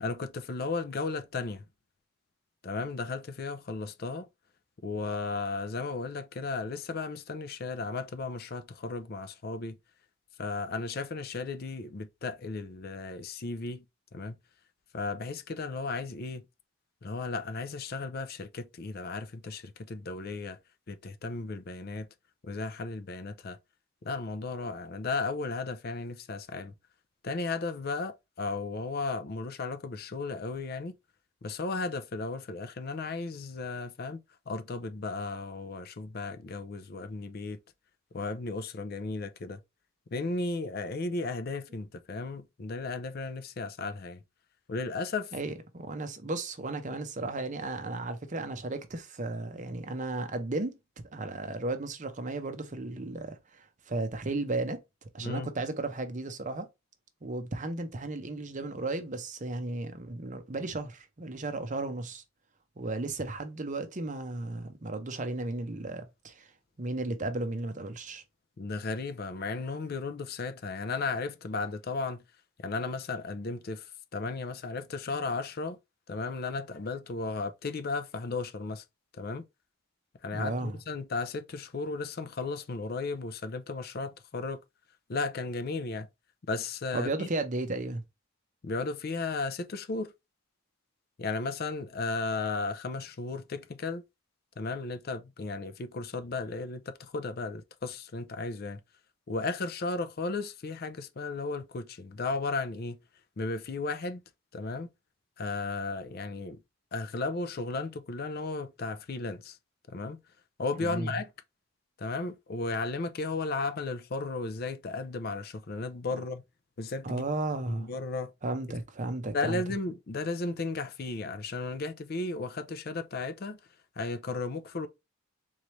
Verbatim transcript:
انا كنت في اللي هو الجولة التانية. تمام، دخلت فيها وخلصتها. وزي ما بقول لك كده لسه بقى مستني الشهادة. عملت بقى مشروع التخرج مع اصحابي. فانا شايف ان الشهادة دي بتتقل السي في. تمام. فبحس كده اللي هو عايز ايه، اللي هو لا انا عايز اشتغل بقى في شركات تقيلة بقى. عارف انت الشركات الدولية اللي بتهتم بالبيانات وازاي احلل بياناتها. لا الموضوع رائع يعني. ده اول هدف يعني نفسي اسعى له. تاني هدف بقى او هو ملوش علاقة بالشغل قوي يعني، بس هو هدف في الاول في الاخر ان انا عايز آه، فاهم ارتبط بقى واشوف بقى اتجوز وابني بيت وابني اسرة جميلة كده. لاني آه، هي دي اهدافي. انت فاهم، ده الاهداف اللي انا نفسي اسعى لها يعني. وللاسف. اي وانا س- بص، وانا كمان الصراحه يعني انا أنا على فكره انا شاركت في، يعني انا قدمت على رواد مصر الرقميه برضو في ال... في تحليل البيانات، عشان انا مم. كنت عايز اجرب حاجه جديده الصراحه. وامتحنت امتحان الانجليش ده من قريب، بس يعني من- بقالي شهر بقالي شهر او شهر ونص، ولسه لحد دلوقتي ما ما ردوش علينا مين ال... مين اللي اتقبل ومين اللي ما اتقبلش. ده غريبة مع انهم بيردوا في ساعتها يعني. انا عرفت بعد طبعا. يعني انا مثلا قدمت في تمانية مثلا، عرفت في شهر عشرة تمام ان انا اتقبلت وابتدي بقى في حداشر مثلا. تمام. يعني قعدت اه، مثلا بتاع ست شهور ولسه مخلص من قريب وسلمت مشروع التخرج. لا كان جميل يعني. بس هو آه، بيقعدوا في فيها قد ايه تقريبا؟ بيقعدوا فيها ست شهور. يعني مثلا آه خمس شهور تكنيكال. تمام، اللي انت يعني في كورسات بقى اللي هي اللي انت بتاخدها بقى التخصص اللي انت عايزه يعني. واخر شهر خالص في حاجة اسمها اللي هو الكوتشنج. ده عبارة عن ايه؟ بيبقى فيه واحد. تمام. آه يعني اغلبه شغلانته كلها ان هو بتاع فريلانس. تمام. هو بيقعد مم. معاك. تمام، ويعلمك ايه هو العمل الحر وازاي تقدم على شغلانات بره وازاي تجيب من اه، بره. فهمتك فهمتك ده فهمتك. لازم ده لازم تنجح فيه علشان لو نجحت فيه واخدت الشهادة بتاعتها هيكرموك في الوظيفة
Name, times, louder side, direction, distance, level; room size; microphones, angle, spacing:
voice 1, 0.0-1.6 2.6-4.3 4.8-9.8 10.4-13.8 14.1-14.4 14.9-16.4 17.0-20.6 20.9-22.1 22.4-23.6 24.0-26.7 27.2-31.0 31.4-34.2 34.5-37.6 38.1-39.6 40.1-44.2 44.7-45.3 55.2-55.5 68.6-72.2 72.6-73.9 74.1-75.8 76.1-78.8 79.2-79.4 80.2-84.6 85.1-86.1 86.5-87.3 88.6-90.1 91.2-94.0 94.6-98.8 99.3-103.0 103.4-104.2 104.5-104.9 105.4-106.6 106.9-109.6 109.9-110.2 110.6-111.3 112.0-116.4 116.8-117.2 117.7-118.3 119.3-123.6 124.0-124.9, left 3 dB, 45° left, 0.5 m, -35 dB
voice 2, 45.3-50.7 51.1-54.8 55.1-56.7 57.2-62.2 62.8-66.5 66.8-68.2 80.3-80.7 86.9-88.0 110.8-111.1 117.0-117.9 118.4-119.6, right 2 dB, 35° right, 0.6 m, -34 dB
3.9 x 3.2 x 3.1 m
head